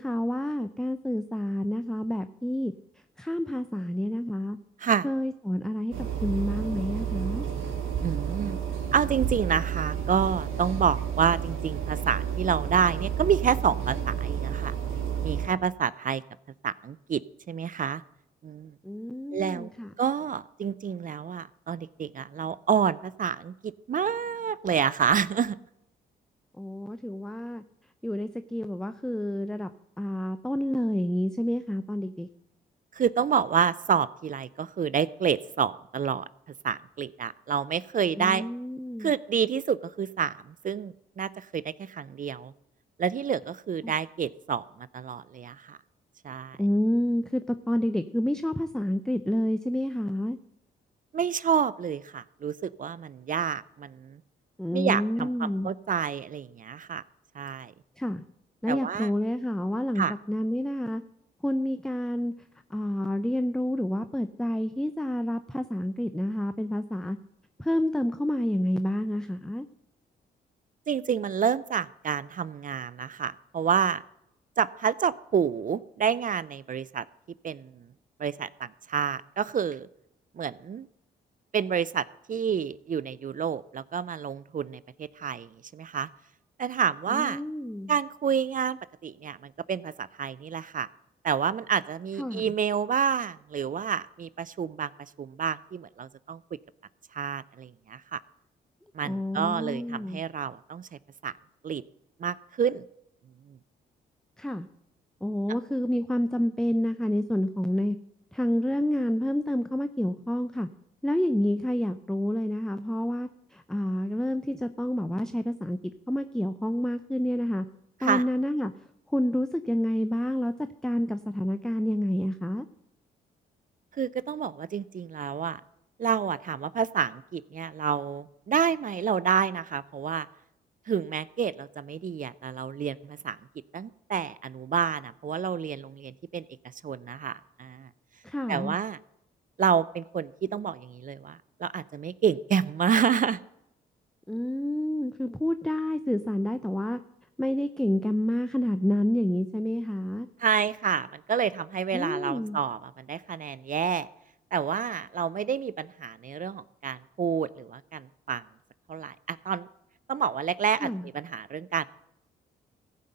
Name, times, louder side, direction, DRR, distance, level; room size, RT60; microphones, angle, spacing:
voice 1, 0.0-2.7 3.2-4.6 5.0-7.5 18.8-19.9 26.6-27.6 28.0-29.7 30.0-32.3 38.2-39.1 43.8-43.9 46.6-50.4 54.6-55.7 58.0-58.2 58.6-61.0 61.4-62.3 62.7-67.2 67.6-69.7 87.1-87.9 92.2-92.4 99.0-100.2 104.4-104.7 105.2-108.0 108.3-110.7 111.0-115.8 116.1-117.7 118.0-118.7 119.1-122.7 138.2-138.8 144.3-147.0 147.4-150.3 151.9-152.6 160.8-161.1, left 1 dB, 5° left, 11 dB, 0.6 m, -29 dB
sound 1, 5.9-15.5, right 8 dB, 70° right, 1.7 m, -31 dB
voice 2, 8.0-8.6 8.9-14.7 15.2-16.2 16.6-18.0 18.4-18.7 19.3-19.7 20.0-25.6 32.9-36.3 36.6-38.4 39.0-42.5 43.0-45.8 46.2-46.6 51.1-54.2 54.7-57.0 57.4-57.7 58.7-59.1 60.0-60.1 70.9-74.0 74.6-77.1 77.4-77.8 78.2-79.9 80.4-80.9 81.5-86.1 86.6-87.4 87.9-90.9 91.2-96.4 97.1-98.2 98.9-100.9 101.2-101.3 101.6-101.8 102.2-102.8 118.0-118.2 124.0-125.6 126.0-130.3 130.9-133.4 133.7-136.4 136.8-137.9 138.5-139.0 139.6-143.4 150.4-154.1 154.5-158.4 158.9-159.7 160.1-161.9, right 7 dB, 40° right, 20 dB, 0.5 m, -28 dB
15.0 x 5.4 x 7.8 m, 0.80 s
hypercardioid pair, 45°, 21 cm